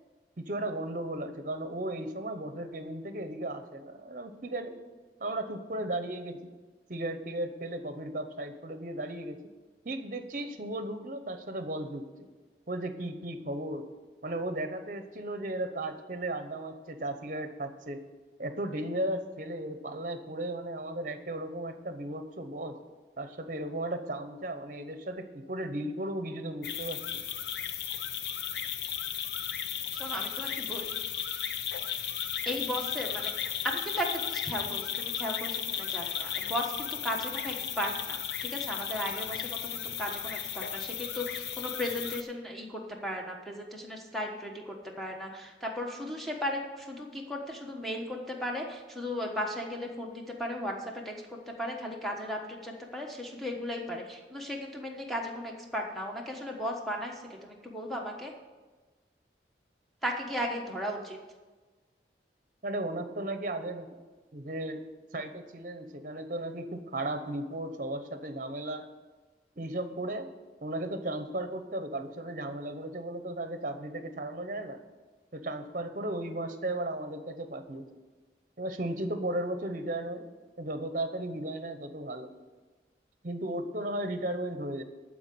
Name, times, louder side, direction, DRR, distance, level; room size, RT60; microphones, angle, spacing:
voice 1, 0.4-4.7 5.2-6.5 6.9-9.4 9.8-12.0 12.7-13.9 14.2-18.0 18.4-22.7 23.2-27.2 62.6-63.9 64.3-64.8 65.1-68.8 69.6-70.3 70.6-74.8 75.3-77.8 78.6-80.3 80.6-82.3 83.2-84.8, right 1 dB, 45° right, 8 dB, 0.9 m, -35 dB
sound 1, 26.6-42.2, left 9 dB, 65° left, 0.6 m, -35 dB
voice 2, 29.9-30.9 31.9-33.3 33.6-58.3 60.0-61.2, equal, ahead, 0 dB, 1.2 m, -36 dB
11.5 x 4.8 x 8.4 m, 1.3 s
head